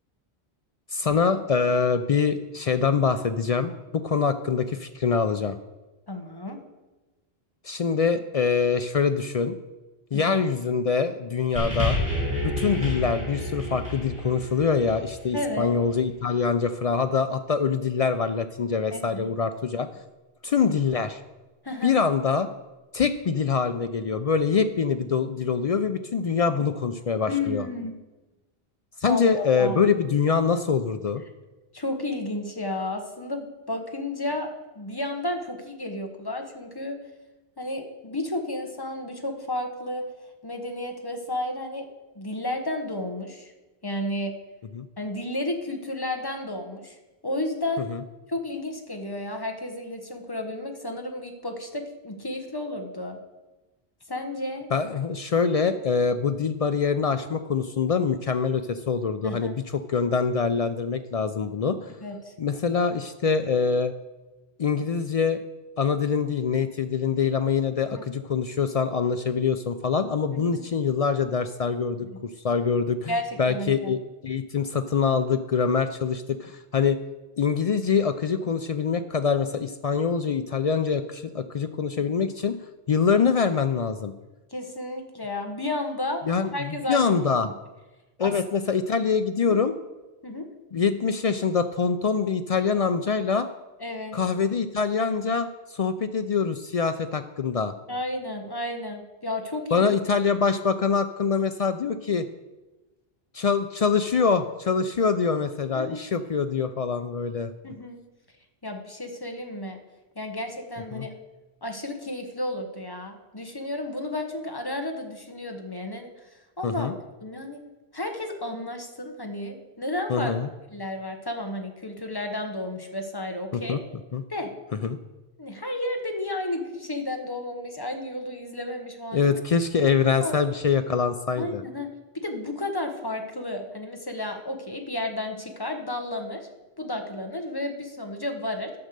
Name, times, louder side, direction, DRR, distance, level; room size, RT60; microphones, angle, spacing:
voice 1, 0.9-5.6 7.6-9.6 10.1-12.0 12.4-19.9 20.4-21.2 21.8-22.5 22.9-27.7 29.0-31.2 44.7-44.9 47.9-48.0 54.7-61.9 62.4-63.9 64.6-65.4 65.8-72.1 72.4-73.1 73.4-74.0 74.2-77.0 77.4-82.6 82.9-84.1 86.3-87.5 88.2-89.7 90.7-93.5 94.1-97.7 99.7-102.3 103.3-107.5 110.9-111.1 116.6-116.9 120.1-120.5 123.5-123.8 124.1-124.2 124.8-125.0 129.1-131.6, left 5 dB, 60° left, 10 dB, 0.4 m, -24 dB
voice 2, 6.1-6.6 10.1-10.4 15.3-15.7 18.9-19.2 21.6-22.0 27.3-27.9 29.1-29.8 31.7-37.0 37.6-40.1 40.4-41.9 42.1-43.5 43.8-44.3 45.0-47.0 47.2-47.9 48.3-53.2 54.1-54.7 59.2-59.5 62.0-62.3 67.9-68.0 70.3-70.6 72.0-72.1 73.1-73.9 84.5-86.2 86.5-87.5 88.2-88.3 89.5-89.6 90.2-90.5 93.8-94.2 97.9-99.9 105.7-106.0 107.6-108.0 108.6-109.8 110.1-111.1 111.6-116.1 116.6-116.9 117.2-117.6 117.9-120.3 120.7-123.8 124.3-124.5 125.4-129.4 130.2-130.4 131.3-136.5 136.8-138.7, left 1 dB, 25° left, 4 dB, 1.1 m, -32 dB
sound 1, 11.6-16.1 16.9-17.0, left 1 dB, 5° right, 3.0 m, -30 dB
9.5 x 6.4 x 6.7 m, 1.1 s
omnidirectional pair, 1.1 m